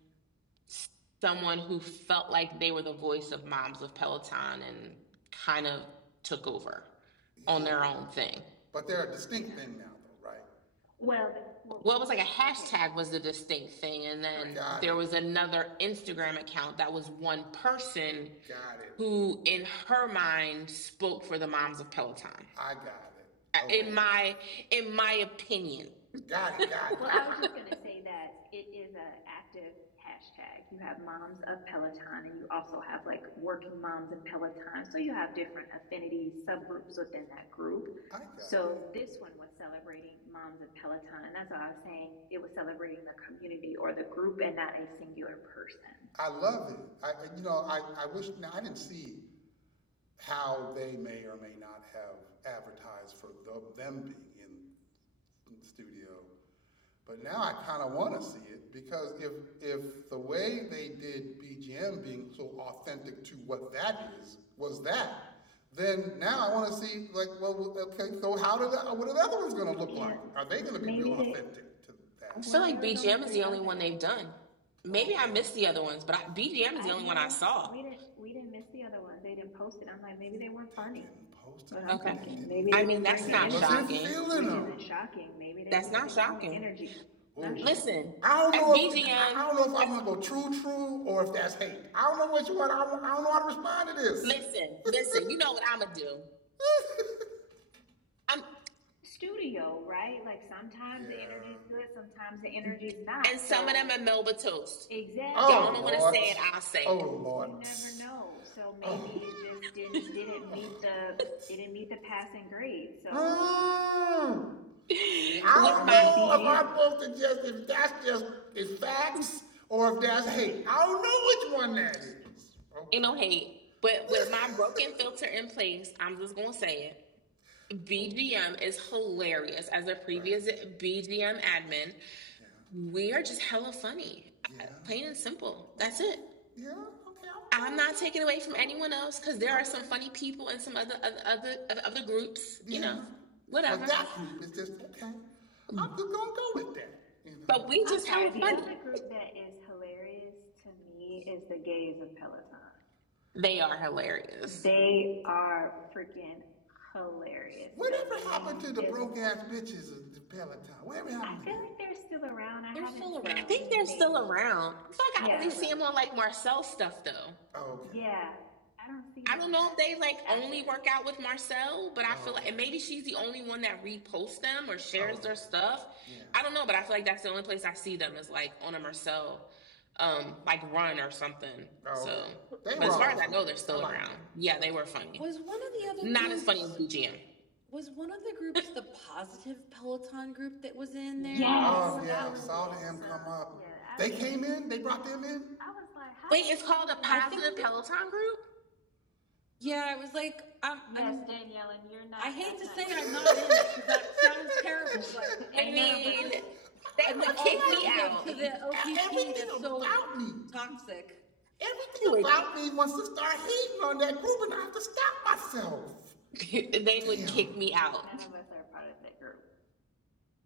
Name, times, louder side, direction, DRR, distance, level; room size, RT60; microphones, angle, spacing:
voice 1, 1.2-4.9 5.3-5.9 6.2-6.8 7.5-8.4 11.8-18.6 19.0-22.5 23.5-25.9 26.1-26.2 26.6-26.7 72.3-74.3 74.8-77.7 81.9-82.2 82.7-84.1 85.7-86.6 86.9-87.0 87.6-88.1 88.5-89.4 89.8-89.9 94.2-96.3 98.3-98.4 102.6-102.8 103.2-104.9 105.5-106.9 109.6-110.0 114.9-116.0 119.1-119.3 122.9-123.5 123.8-126.9 127.7-132.4 132.7-134.2 134.6-136.2 137.5-143.0 143.5-143.9 145.7-145.9 147.5-148.7 153.3-154.6 163.3-167.4 169.3-181.7 182.0-182.4 182.8-185.2 186.0-187.2 188.5-188.6 196.3-198.4 205.5-206.4 207.0-208.2 212.0-212.3 216.3-218.3, right 5 dB, 45° right, 8 dB, 1.2 m, -31 dB
voice 2, 7.6-7.9 9.3-9.6 11.0-11.8 12.4-12.7 14.3-14.6 23.8-24.0 27.0-29.7 30.0-38.1 38.4-46.1 69.9-70.2 70.6-71.4 72.4-73.8 76.8-77.4 77.6-81.1 81.7-83.9 84.3-86.9 87.4-88.0 99.0-103.9 104.9-105.4 105.8-106.3 107.4-111.2 111.5-113.4 115.2-116.6 147.8-150.3 150.6-152.7 154.5-156.4 156.8-159.0 161.2-164.2 165.2-165.5 167.8-168.4 168.8-169.8 170.3-170.7 191.2-191.8 192.1-194.0 195.6-196.5 196.9-197.5 200.9-203.0 204.9-205.2 205.5-206.5 207.5-208.5 218.0-219.4, left 3 dB, 75° left, 6 dB, 2.1 m, -37 dB
voice 3, 8.7-9.9 10.2-10.4 14.5-15.0 18.5-18.9 22.5-23.2 23.6-23.7 26.2-27.4 38.1-38.5 46.1-49.2 50.2-54.6 55.5-56.3 57.1-59.8 60.1-65.1 65.7-71.4 71.9-72.4 74.9-75.4 81.1-81.6 82.2-82.6 83.2-84.7 87.4-87.7 88.2-94.3 94.8-95.2 96.6-97.3 100.9-101.7 105.3-106.4 106.9-108.0 108.8-110.6 113.1-114.4 115.3-118.3 118.5-119.4 119.7-122.3 122.7-122.9 124.1-124.6 127.5-127.7 128.0-128.6 130.1-130.3 132.4-132.6 134.5-134.9 135.8-136.2 136.6-138.1 139.5-139.9 142.6-143.1 143.7-145.2 145.8-146.9 147.2-147.5 157.7-161.6 167.5-167.8 172.1-172.5 175.0-175.4 176.1-176.3 181.8-182.3 182.6-183.4 183.7-184.2 191.6-193.5 194.0-195.5 202.8-205.4 206.1-206.5 206.8-207.8 208.7-210.4 211.6-215.9 217.0-217.4, right 3 dB, 20° right, 5 dB, 3.4 m, -32 dB
voice 4, 162.7-163.6 165.4-165.8 182.5-182.6 185.2-186.4 187.7-192.6 197.1-197.7 199.6-200.3 200.6-201.2 202.2-205.3 206.0-206.3 207.0-209.9 210.5-211.2, right 3 dB, ahead, -4 dB, 3.1 m, -39 dB
25.5 x 22.5 x 10.0 m, 0.91 s
head